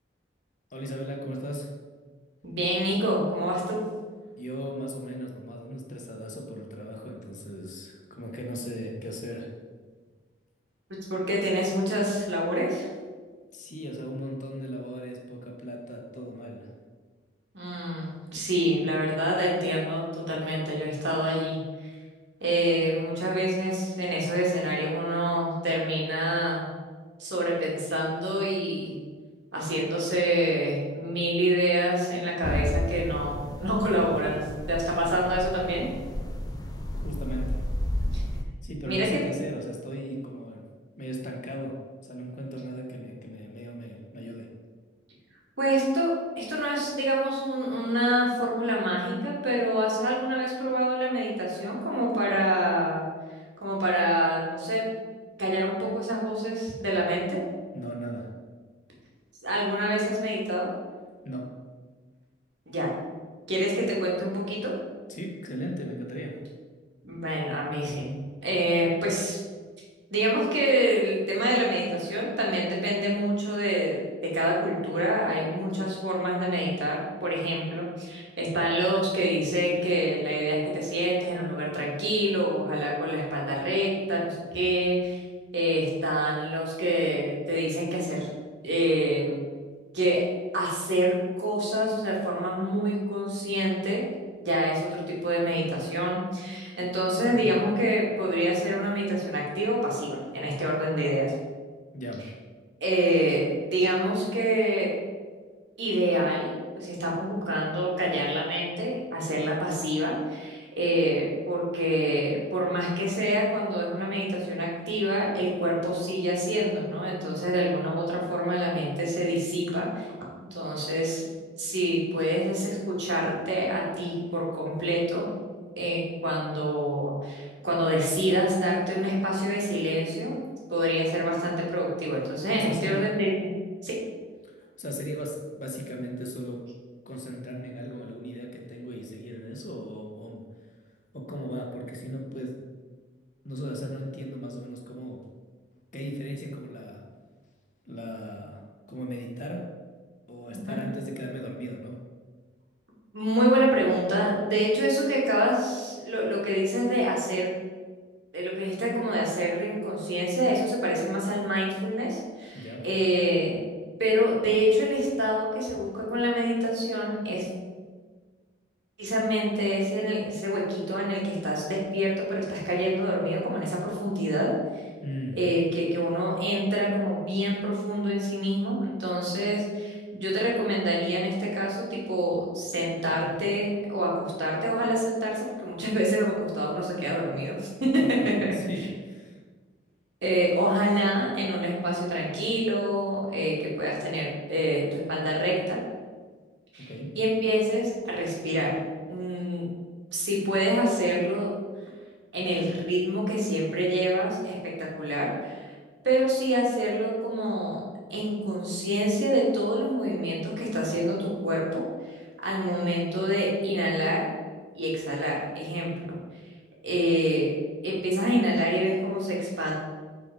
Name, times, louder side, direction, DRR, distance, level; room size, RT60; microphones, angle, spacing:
voice 1, 0.7-1.7 4.4-9.5 13.5-16.7 36.9-37.6 38.6-40.7 41.0-44.5 57.7-58.3 61.2-61.5 65.1-66.4 97.3-97.6 101.9-102.3 132.6-133.1 134.5-136.7 137.0-140.4 141.1-142.6 143.4-145.2 145.9-147.0 147.8-149.7 150.3-152.0 162.5-162.9 175.0-175.4 183.1-183.3 188.0-189.4 196.8-197.2, equal, 40° left, 1 dB, 1.3 m, -37 dB
voice 2, 2.4-3.8 11.1-12.9 17.5-21.9 22.4-26.7 27.2-29.0 29.5-35.9 38.1-38.2 38.8-39.2 45.6-53.0 53.6-54.9 55.4-57.4 59.4-60.7 62.7-62.9 63.5-64.7 67.0-69.4 70.1-85.2 85.5-88.3 88.6-89.6 89.9-90.2 90.5-94.1 94.4-101.3 102.8-104.9 105.8-120.1 120.4-121.3 121.6-125.3 125.8-130.4 130.7-133.5 133.8-133.9 150.5-150.8 153.1-157.5 158.3-163.6 164.0-167.4 169.0-174.8 175.4-188.9 190.2-195.8 196.7-196.9 197.1-198.7 199.1-199.7 200.1-201.5 202.3-204.6 205.0-205.7 206.0-207.8 208.1-211.8 212.1-214.4 214.7-215.9 216.8-217.5 217.8-219.7, equal, 75° right, -3 dB, 2.7 m, -27 dB
sound 1, 32.4-38.4, left 1 dB, 20° left, 0.7 m, -31 dB
9.1 x 4.8 x 5.4 m, 1.4 s
head